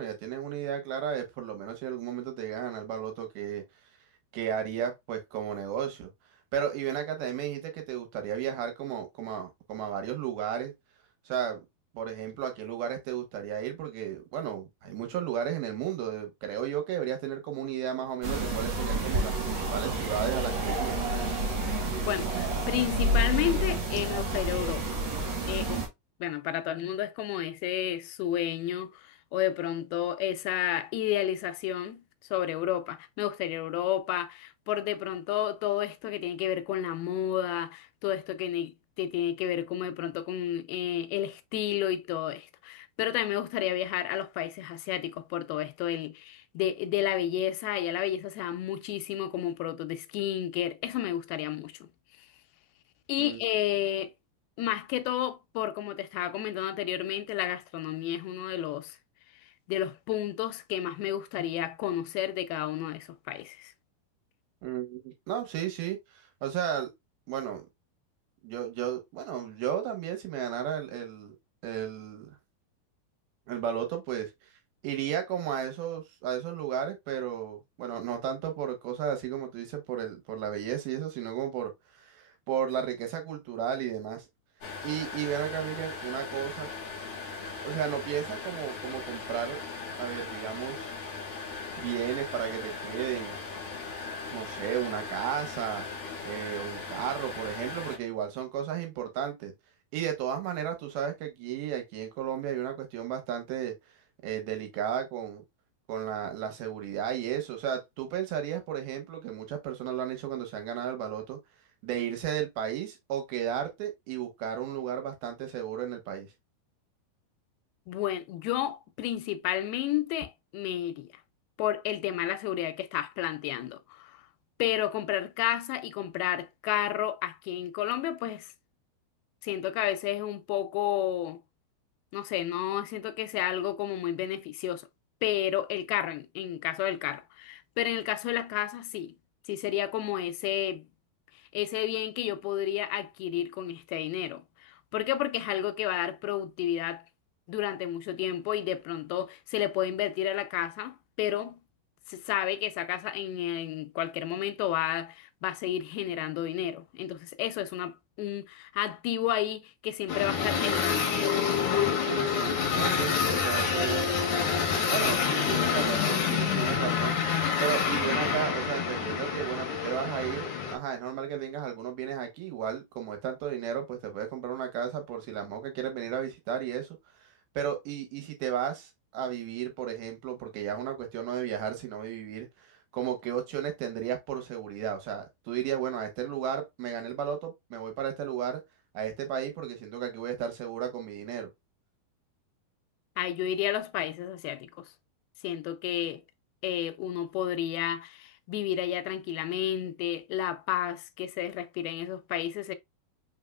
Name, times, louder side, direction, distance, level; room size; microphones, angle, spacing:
voice 1, 0.0-3.6 4.3-6.1 6.5-10.7 11.3-11.6 11.9-21.0 53.2-53.4 64.6-66.9 67.3-67.6 68.4-71.4 71.6-72.4 73.5-74.3 74.8-81.7 82.0-84.3 84.8-86.7 87.6-89.6 90.0-90.9 91.8-93.4 94.3-95.9 96.2-99.5 99.9-103.7 104.2-105.4 105.9-111.4 111.8-116.3 162.1-164.1 164.9-177.0 177.6-188.6 188.9-191.5, right 9 dB, 80° right, 2.9 m, -33 dB
sound 1, 18.2-25.9, right 1 dB, 60° right, 1.3 m, -29 dB
voice 2, 22.0-25.0 25.5-25.8 26.2-32.0 32.3-51.9 53.1-54.1 54.6-59.0 59.7-63.7 117.9-121.1 121.6-124.2 124.6-128.5 129.4-131.4 132.1-134.9 135.2-139.1 139.5-140.9 141.5-147.0 147.5-151.6 152.1-161.1 193.2-194.9 195.4-196.2 196.6-202.8, left 12 dB, 90° left, 2.5 m, -31 dB
sound 2, 84.6-98.0, left 4 dB, 50° left, 2.2 m, -39 dB
sound 3, 160.1-170.8, left 7 dB, 65° left, 2.2 m, -27 dB
5.6 x 3.6 x 2.2 m
omnidirectional pair, 4.3 m